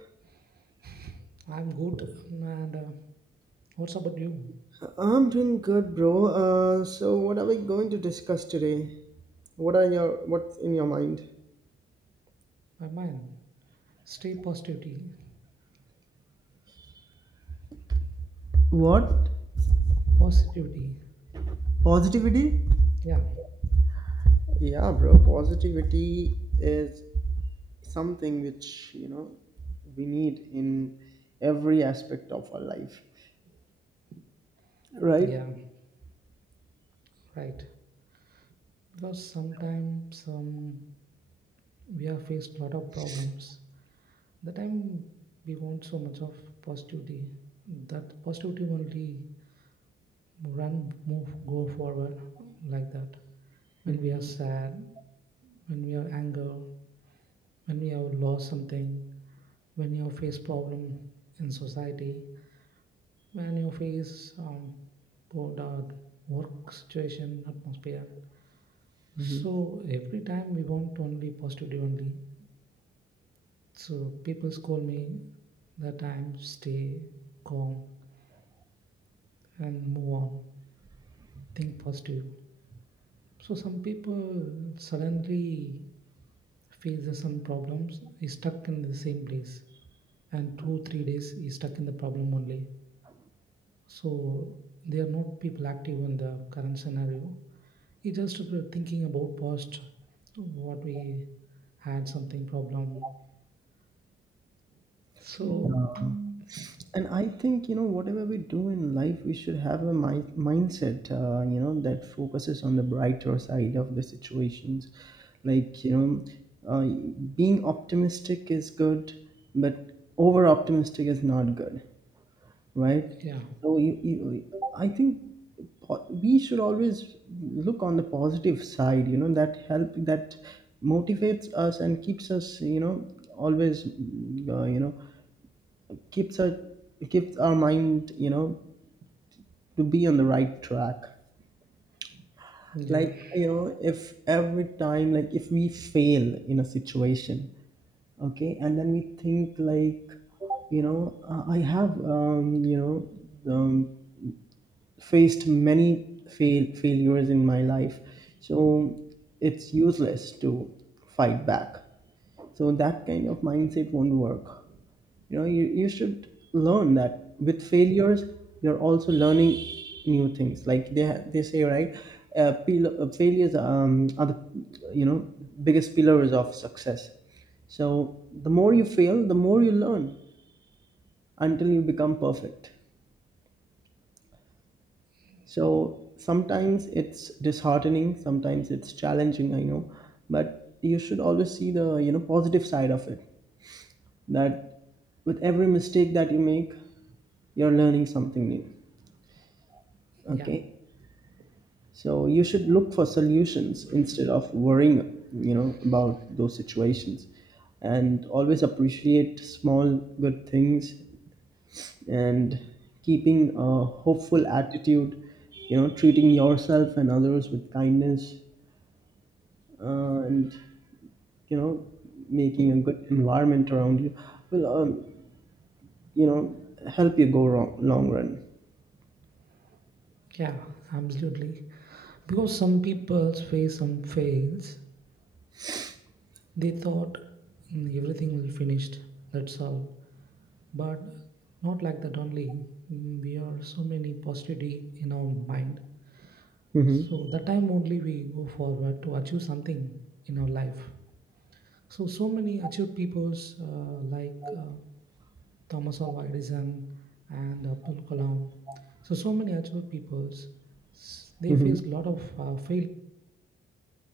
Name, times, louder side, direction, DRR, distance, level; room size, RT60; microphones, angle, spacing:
voice 1, 0.8-1.2 1.5-3.0 3.8-4.5 12.8-13.3 14.1-15.1 20.2-20.9 23.0-23.3 35.2-35.6 37.3-37.5 38.9-40.8 41.9-43.6 44.4-45.0 45.4-47.3 47.7-49.2 50.4-53.1 53.8-54.9 55.4-56.7 57.7-59.0 59.8-61.0 61.4-62.2 63.3-64.7 65.3-65.9 66.3-68.1 69.2-72.2 73.7-75.3 75.8-77.1 77.4-77.8 79.6-80.4 81.6-82.3 83.4-85.9 86.8-89.6 90.3-92.7 93.9-94.6 94.8-97.3 98.0-99.9 100.3-101.2 101.8-103.0 105.2-106.7 123.2-123.5 142.7-143.4 164.7-164.8 185.3-185.4 200.3-200.6 203.9-204.0 205.6-205.8 214.3-214.4 222.6-222.7 230.3-234.8 236.6-237.2 237.7-239.1 239.3-239.9 240.7-241.2 241.6-245.8 246.1-246.5 246.9-249.9 250.3-250.9 251.9-254.8 255.7-256.8 257.3-258.5 259.0-260.5 260.9-262.9, right 5 dB, 50° right, 9 dB, 1.3 m, -32 dB
voice 2, 4.8-8.9 9.6-11.2 16.8-16.9 18.5-19.2 19.6-20.2 21.3-22.8 23.7-26.9 27.9-29.3 30.0-30.9 31.4-33.0 34.9-35.3 43.1-43.2 53.9-54.3 69.2-69.5 103.0-103.1 105.6-106.1 106.5-116.2 116.6-119.0 119.5-119.8 120.2-121.8 122.8-123.1 123.6-125.2 125.6-133.0 133.3-134.9 135.9-136.6 137.1-138.5 139.8-141.1 142.0-142.1 142.4-147.5 148.2-149.9 150.4-153.1 153.4-153.9 154.2-154.3 155.0-159.0 159.4-160.7 161.2-161.7 162.4-164.6 165.3-166.1 166.5-167.1 167.4-168.2 168.6-177.1 177.7-180.1 181.4-182.5 185.5-185.9 186.3-190.5 190.8-193.2 193.6-193.9 194.3-194.6 195.3-196.8 197.6-198.6 200.3-200.6 202.0-207.2 207.8-210.9 211.7-212.7 213.0-215.1 215.5-218.4 219.8-220.6 221.5-221.8 222.1-225.0 226.2-228.4 235.6-235.9 246.7-247.1 254.4-254.6 261.5-261.8, right 3 dB, 20° right, 11 dB, 0.5 m, -25 dB
14.5 x 11.5 x 3.0 m, 0.84 s
cardioid pair, 90°, 20 cm